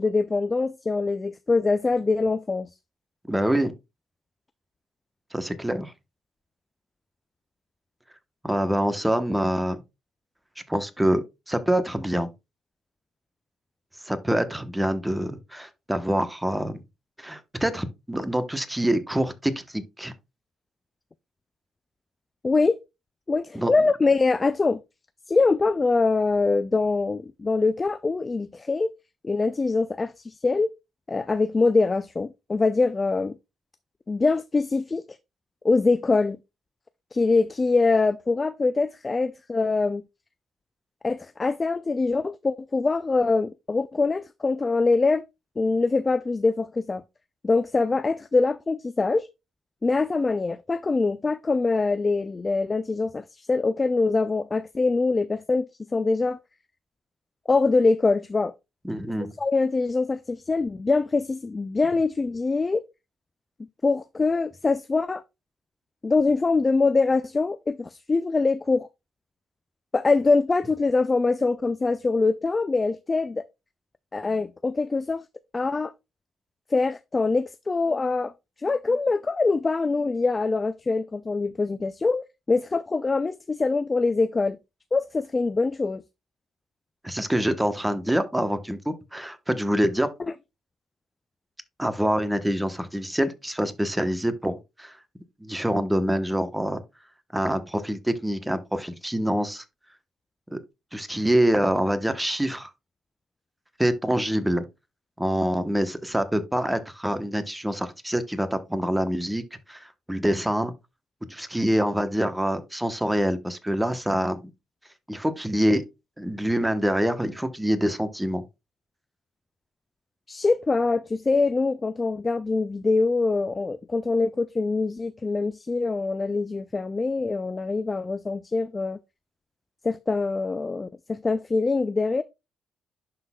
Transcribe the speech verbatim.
de dépendance si on les expose à ça dès l'enfance. Bah oui, ça c'est clair. Ah bah, en somme, euh, je pense que ça peut être bien. Ça peut être bien de d'avoir euh, peut-être dans, dans tout ce qui est cours technique. Oui, oui. Non, Dans... non, mais euh, attends, si on part euh, dans, dans le cas où il crée une intelligence artificielle euh, avec modération, on va dire euh, bien spécifique aux écoles, qui, qui euh, pourra peut-être être, euh, être assez intelligente pour pouvoir euh, reconnaître quand un élève ne fait pas plus d'efforts que ça. Donc, ça va être de l'apprentissage, mais à sa manière, pas comme nous, pas comme euh, les, les- l'intelligence artificielle auquel nous avons accès, nous, les personnes qui sont déjà hors de l'école, tu vois. Ce Mhm. sera une intelligence artificielle bien précise, bien étudiée pour que ça soit dans une forme de modération et pour suivre les cours. Bah, Elle ne donne pas toutes les informations comme ça sur le tas, mais elle t'aide euh, en quelque sorte à faire ton expo, à, tu vois, comme, comme elle nous parle, nous, l'I A à l'heure actuelle, quand on lui pose une question, mais elle sera programmée spécialement pour les écoles. Je pense que ce serait une bonne chose. C'est ce que j'étais en train de dire avant que tu me coupes. En fait, je voulais dire avoir une intelligence artificielle qui soit spécialisée pour différents domaines, genre euh, un, un profil technique, un profil finance, euh, tout ce qui est, euh, on va dire, chiffres, faits tangibles. En- mais ça ça peut pas être euh, une intelligence artificielle qui va t'apprendre la musique ou le dessin ou tout ce qui est, on va dire, euh, sensoriel, parce que là, ça, il faut qu'il y ait de l'humain derrière, il faut qu'il y ait des sentiments. Je sais pas, tu sais, nous, quand on regarde une vidéo, euh, on- quand on écoute une musique, même si on a les yeux fermés, on arrive à ressentir euh, certains, certains feelings derrière.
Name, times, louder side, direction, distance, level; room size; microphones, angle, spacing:
voice 1, 0.0-2.7 22.4-22.8 23.3-24.8 25.3-28.9 29.2-30.7 31.1-33.3 34.1-35.0 35.6-36.4 37.1-40.0 41.0-45.2 45.6-47.0 47.4-49.3 49.8-55.7 55.9-56.4 57.5-58.5 59.4-62.8 63.8-65.2 66.0-68.9 69.9-73.4 74.1-75.3 75.5-75.9 76.7-78.3 78.6-84.6 84.9-86.0 120.3-129.0 129.8-132.2, left 3 dB, 25° left, 0.4 m, -24 dB
voice 2, 3.3-3.7 5.3-5.9 8.4-9.8 10.7-11.2 11.5-12.3 14.0-16.8 17.2-20.1 23.5-23.7 58.8-59.3 87.0-90.1 91.8-95.0 95.4-96.8 97.3-99.6 100.5-100.6 100.9-102.7 103.8-104.6 105.2-109.4 109.7-110.7 111.3-114.5 115.1-115.8 116.2-118.4, right 1 dB, 5° right, 1.0 m, -25 dB
11.5 x 3.9 x 2.3 m
cardioid pair, 90°, 0 cm